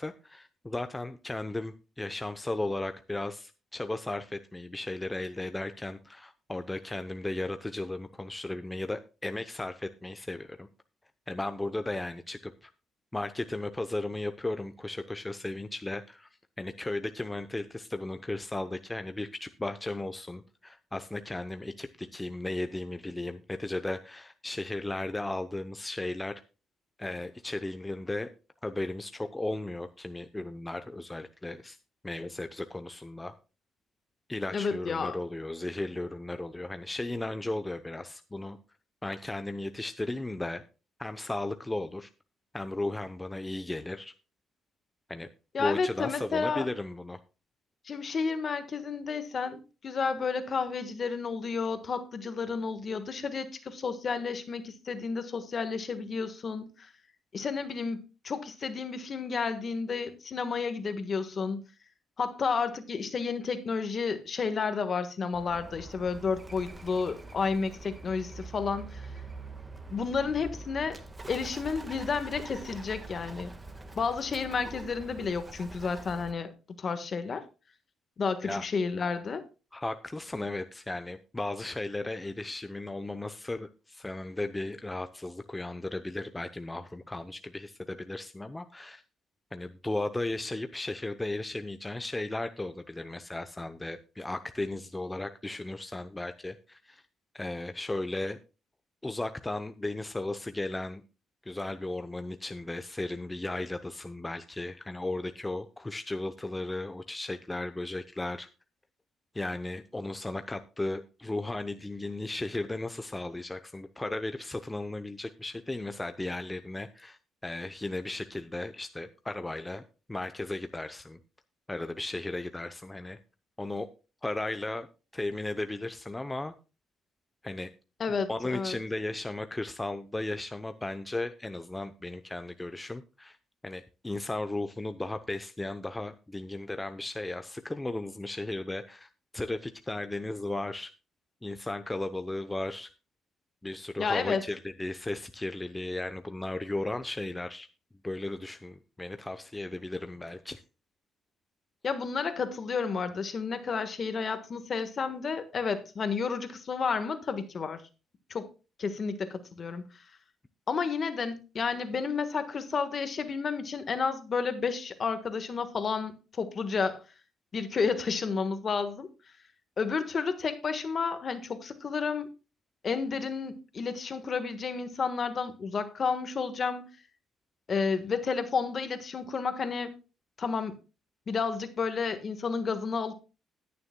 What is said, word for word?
olacaktı. Zaten kendim yaşamsal olarak biraz çaba sarf etmeyi, bir şeyleri elde ederken orada kendimde yaratıcılığımı konuşturabilmeyi ya da emek sarf etmeyi seviyorum. Yani ben burada da yani çıkıp marketimi, pazarımı yapıyorum koşa koşa sevinçle. Hani köydeki mantalitesi de bunun kırsaldaki hani bir küçük bahçem olsun. Aslında kendim ekip dikeyim, ne yediğimi bileyim. Neticede şehirlerde aldığımız şeyler e, içeriğinde haberimiz çok olmuyor kimi ürünler özellikle meyve sebze konusunda. İlaçlı Evet ürünler ya. oluyor, zehirli ürünler oluyor. Hani şey inancı oluyor biraz. Bunu ben kendim yetiştireyim de hem sağlıklı olur, hem ruhen bana iyi gelir. Hani Ya bu evet de açıdan mesela savunabilirim bunu. şimdi şehir merkezindeysen güzel böyle kahvecilerin oluyor, tatlıcıların oluyor. Dışarıya çıkıp sosyalleşmek istediğinde sosyalleşebiliyorsun. İşte ne bileyim çok istediğin bir film geldiğinde sinemaya gidebiliyorsun. Hatta artık işte yeni teknoloji şeyler de var sinemalarda. İşte böyle dört boyutlu IMAX teknolojisi falan. Bunların hepsine erişimin birdenbire kesilecek yani. Bazı şehir merkezlerinde bile yok çünkü zaten hani bu tarz şeyler. Daha küçük Ya şehirlerde. haklısın, evet, yani bazı şeylere erişimin olmaması senin de bir rahatsızlık uyandırabilir. Belki mahrum kalmış gibi hissedebilirsin ama hani doğada yaşayıp şehirde erişemeyeceğin şeyler de olabilir. Mesela sen de bir Akdenizli olarak düşünürsen belki Ee, şöyle uzaktan deniz havası gelen güzel bir ormanın içinde serin bir yayladasın belki. Hani oradaki o kuş cıvıltıları, o çiçekler, böcekler, yani onun sana kattığı ruhani dinginliği şehirde nasıl sağlayacaksın? Bu para verip satın alınabilecek bir şey değil. Mesela diğerlerine e, yine bir şekilde işte arabayla merkeze gidersin. Arada bir şehire gidersin. Hani onu parayla temin edebilirsin ama hani Evet, doğanın içinde evet. yaşama, kırsalda yaşama bence en azından benim kendi görüşüm. Hani insan ruhunu daha besleyen, daha dingindiren bir şey ya. Sıkılmadınız mı şehirde? Trafik derdiniz var, insan kalabalığı var, bir sürü Ya hava evet. kirliliği, ses kirliliği, yani bunlar yoran şeyler. Böyle de düşünmeni tavsiye edebilirim belki. Ya bunlara katılıyorum bu arada. Şimdi ne kadar şehir hayatını sevsem de evet hani yorucu kısmı var mı? Tabii ki var. Çok kesinlikle katılıyorum. Ama yine de yani benim mesela kırsalda yaşayabilmem için en az böyle beş arkadaşımla falan topluca bir köye taşınmamız lazım. Öbür türlü tek başıma hani çok sıkılırım. En derin iletişim kurabileceğim insanlardan uzak kalmış olacağım. Ee, ve telefonda iletişim kurmak hani tamam birazcık böyle insanın gazını al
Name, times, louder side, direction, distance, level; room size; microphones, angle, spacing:
voice 1, 0.0-10.7 11.3-12.7 13.1-16.3 16.6-26.3 27.0-28.3 28.6-31.8 32.0-33.3 34.3-38.6 39.0-40.6 41.0-42.1 42.5-44.1 45.1-45.3 45.6-47.2 78.4-78.6 79.7-89.0 89.5-97.0 97.3-98.4 99.0-101.0 101.4-108.5 109.3-119.8 120.1-121.2 121.7-123.2 123.6-123.9 124.2-124.9 125.1-126.5 127.4-127.7 128.3-133.4 133.6-140.9 141.4-142.9 143.6-147.7 148.0-150.6, left 2 dB, 15° left, 0.7 m, -35 dB
voice 2, 34.5-35.2 45.5-46.6 47.9-56.9 57.3-58.0 58.2-61.6 62.2-69.1 69.9-71.0 71.3-73.5 74.0-76.5 76.8-77.4 78.2-79.4 128.0-128.8 144.0-144.4 151.8-157.8 158.3-158.5 158.8-159.9 160.7-167.0 167.5-169.1 169.8-172.3 172.8-176.9 177.7-180.0 180.4-180.7 181.3-183.1, left 5 dB, 45° left, 1.4 m, -31 dB
Bird, 65.3-76.3, right 2 dB, 20° right, 1.5 m, -44 dB
20.5 x 6.8 x 2.2 m
cardioid pair, 90°, 0 cm